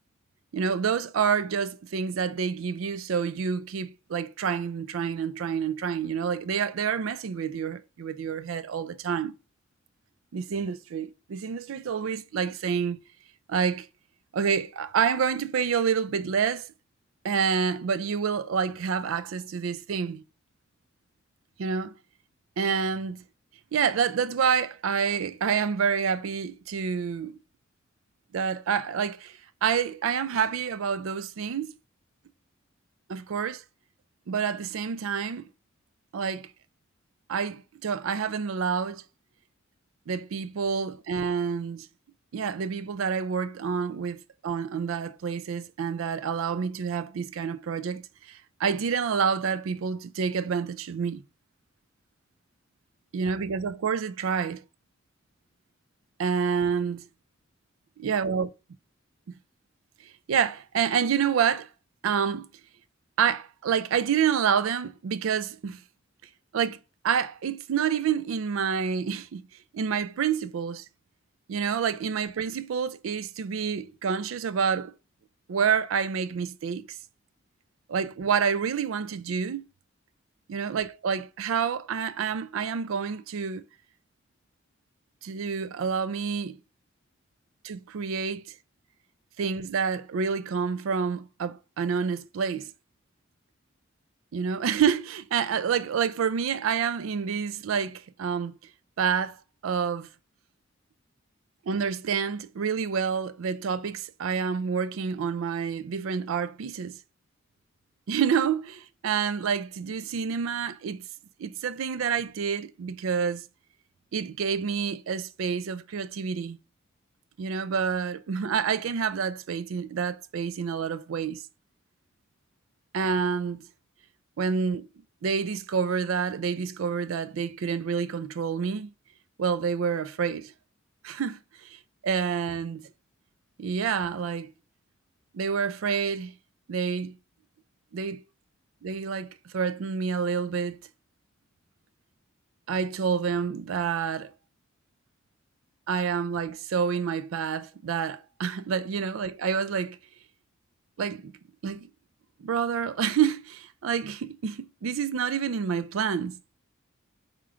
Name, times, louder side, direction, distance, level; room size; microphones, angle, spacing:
voice 1, 0.5-9.3 10.3-13.0 13.5-13.9 14.3-16.7 17.2-20.2 21.6-21.9 22.6-23.2 23.7-27.4 28.3-31.7 33.1-33.6 34.3-35.5 36.1-36.5 37.3-39.0 40.1-41.9 42.3-51.2 53.1-54.6 56.2-57.1 58.0-58.5 60.3-61.7 62.0-62.5 63.2-65.8 66.5-66.8 67.0-69.4 69.7-70.9 71.5-74.9 75.5-77.0 77.9-79.6 80.5-83.6 85.2-86.6 87.6-88.5 89.4-92.7 94.3-98.5 99.0-99.4 99.6-100.1 101.7-107.0 108.1-111.0 111.4-113.5 114.1-116.6 117.4-121.4 122.9-123.7 124.4-124.9 125.2-128.9 129.4-130.5 131.0-132.8 133.6-134.5 135.3-136.3 136.7-137.1 137.9-138.2 138.8-140.8 142.7-144.3 145.9-150.0 151.0-151.3 151.6-151.9 152.4-156.4, right 6 dB, 85° right, 0.4 m, -28 dB
4.4 x 2.5 x 4.8 m
head